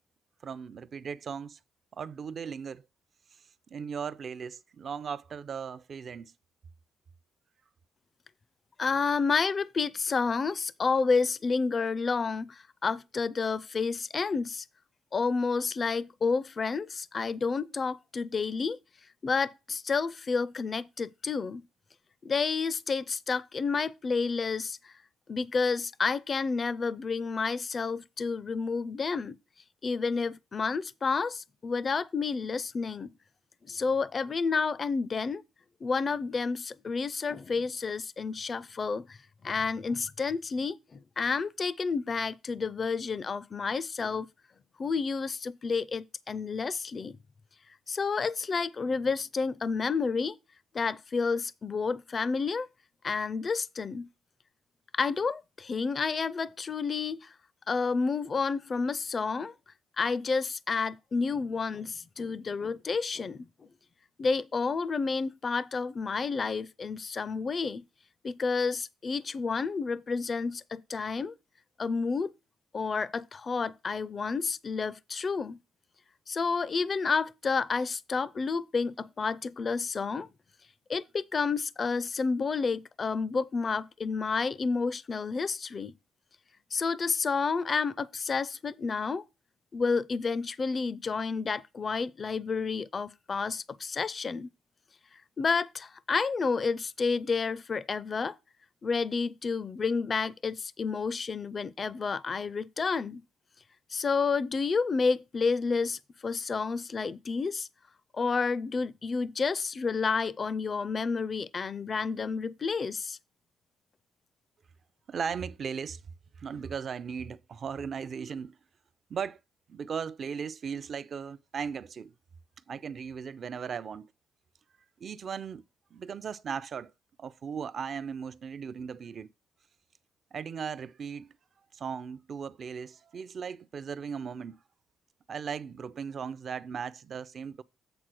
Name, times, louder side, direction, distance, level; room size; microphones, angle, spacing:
voice 1, 0.4-1.6 1.9-2.8 3.7-6.3 115.1-116.0 116.4-118.5 119.1-119.4 119.7-122.1 122.7-124.1 125.0-125.6 125.9-126.9 127.2-129.3 130.3-131.3 131.7-134.6 135.3-137.6, right 6 dB, 50° right, 0.5 m, -37 dB
voice 2, 8.8-14.7 15.1-18.8 19.2-21.7 22.2-24.9 25.3-29.4 29.8-33.1 33.7-35.4 35.8-39.2 39.4-44.3 44.8-47.2 47.9-50.4 50.7-52.7 53.0-54.1 54.9-57.3 57.7-59.5 60.0-63.5 64.2-67.9 68.2-71.3 71.8-72.3 72.7-75.6 76.3-80.3 80.9-85.9 86.7-89.2 89.7-94.5 95.4-98.4 98.8-103.2 103.9-107.7 108.1-113.2, left 4 dB, 40° left, 0.4 m, -30 dB
7.9 x 4.1 x 6.0 m
cardioid pair, 90°, 0 cm